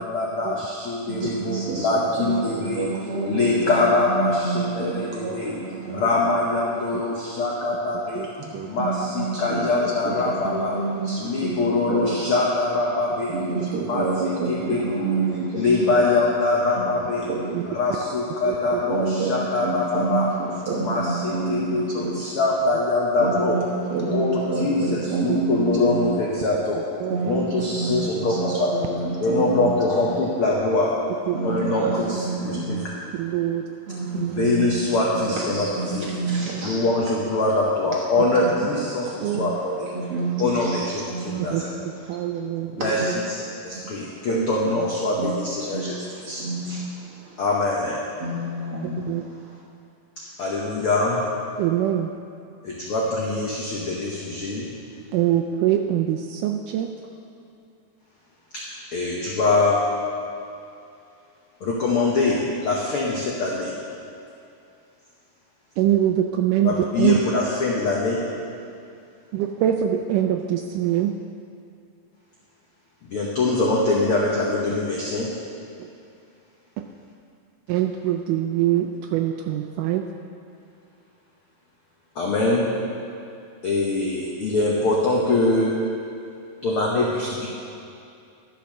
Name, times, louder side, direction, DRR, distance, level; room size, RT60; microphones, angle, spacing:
voice 1, 0.0-2.9 3.3-5.5 5.9-8.3 8.6-10.8 11.2-13.3 13.9-14.0 14.5-15.1 15.5-17.3 17.7-20.3 20.8-23.6 24.1-26.8 27.3-28.7 29.2-31.0 31.4-32.1 32.4-32.8 34.3-35.7 35.9-36.1 36.6-39.9 40.4-41.7 42.8-43.0 43.6-46.0 46.3-46.4 47.4-48.1 50.2-51.2 52.6-54.7 58.5-58.6 58.9-59.8 61.6-63.7 66.6-68.2 73.0-75.3 82.1-82.7 83.6-85.7 86.6-87.5, left 2 dB, 75° left, -4 dB, 1.2 m, -23 dB
voice 2, 1.1-6.3 7.1-7.4 8.4-12.4 13.3-16.1 16.7-17.8 18.9-22.4 23.2-26.2 27.1-30.1 31.3-33.1 33.9-36.8 37.9-39.5 39.9-40.7 41.1-42.2 42.8-43.1 43.7-44.8 45.2-45.3 45.6-47.4 48.2-49.6, right 4 dB, 55° right, -5 dB, 1.6 m, -29 dB
voice 3, 8.5-8.9 13.5-13.6 13.9-14.1 17.5-17.6 18.4-18.8 20.9-21.0 24.1-24.2 25.3-25.4 27.0-27.4 31.3-31.6 33.1-33.6 34.1-34.5 39.2-39.4 41.5-41.6 42.1-42.7 49.1-49.2 51.6-52.1 55.1-56.9 65.8-67.2 69.3-71.1 75.8-75.9 76.8-76.9 77.7-80.1, right 11 dB, 80° right, 4 dB, 1.9 m, -24 dB
12.0 x 6.9 x 6.3 m, 2.6 s
omnidirectional pair, 4.0 m